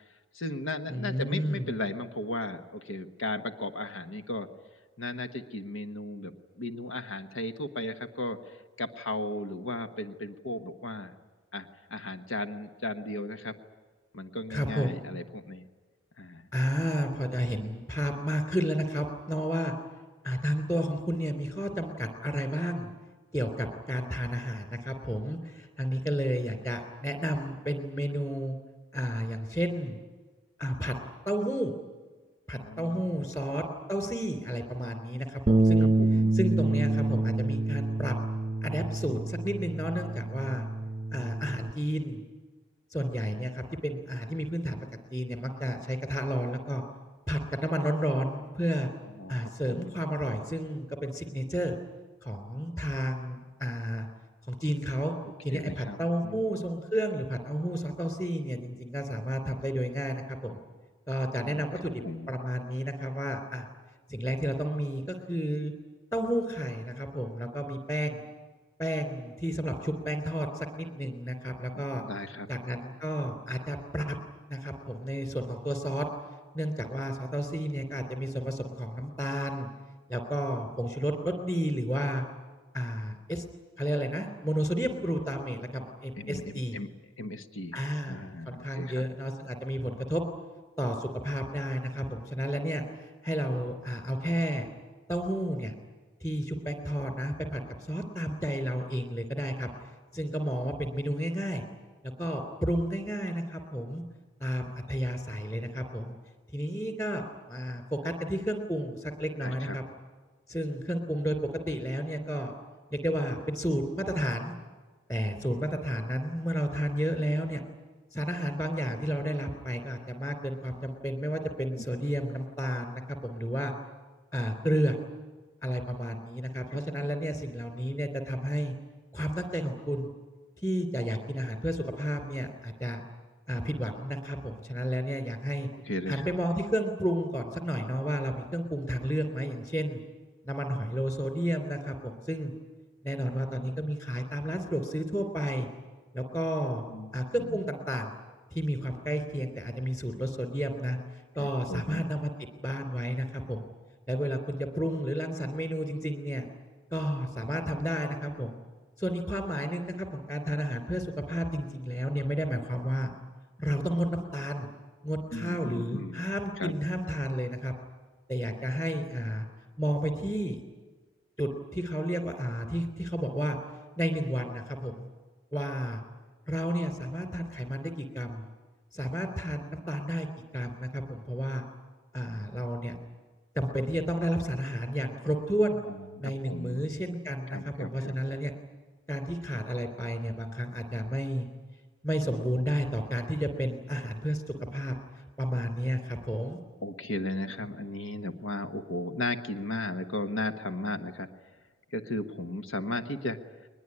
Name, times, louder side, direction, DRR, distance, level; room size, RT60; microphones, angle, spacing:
voice 1, 0.3-4.5 5.0-11.1 11.5-13.6 14.1-15.6 16.2-16.5 32.5-33.3 36.0-36.4 49.0-49.9 55.5-56.7 61.4-61.7 62.0-62.3 71.7-72.5 86.2-86.9 87.2-87.8 88.1-89.0 109.4-109.8 121.8-121.9 127.0-127.1 135.7-136.3 146.9-147.1 147.4-147.7 151.4-152.0 165.3-166.3 166.6-166.7 185.8-186.9 187.5-188.2 196.8-201.3 201.9-203.7, left 2 dB, 80° left, 8 dB, 1.2 m, -36 dB
voice 2, 0.9-1.7 14.5-15.2 16.5-19.7 20.2-22.9 23.3-28.6 28.9-30.0 30.6-30.9 31.2-31.7 32.5-35.9 36.3-38.1 38.6-40.6 41.1-42.2 42.9-46.8 47.3-48.9 49.3-51.8 52.2-54.1 54.4-55.1 55.4-60.6 61.1-62.0 62.3-63.7 64.1-65.7 66.1-68.2 68.8-72.0 72.5-74.2 74.5-76.1 76.5-79.7 80.1-82.2 82.7-83.4 83.8-86.8 87.7-90.2 90.8-92.8 93.2-94.7 95.1-95.7 96.2-99.7 100.1-101.6 102.0-104.0 104.4-106.2 106.5-109.8 110.5-111.4 111.7-112.5 112.9-114.5 115.1-117.6 118.1-123.7 124.3-125.0 125.6-128.7 129.1-130.1 130.6-133.0 133.5-135.7 136.1-140.0 140.4-142.5 143.0-145.7 146.1-146.8 147.1-148.1 148.5-151.0 151.3-152.3 152.6-153.6 154.1-156.5 156.9-158.6 159.0-163.1 163.6-164.7 165.0-167.7 168.3-169.5 169.8-170.6 171.4-173.6 174.0-175.1 175.5-176.0 176.5-178.5 178.9-180.3 180.5-181.6 182.1-182.9 183.5-185.8 186.2-188.5 189.1-191.5 192.0-194.9 195.4-196.6, equal, 15° left, 7 dB, 3.3 m, -31 dB
Bass guitar, 35.5-41.7, right 2 dB, 35° right, 0.7 m, -27 dB
22.5 x 20.5 x 9.9 m, 1.4 s
head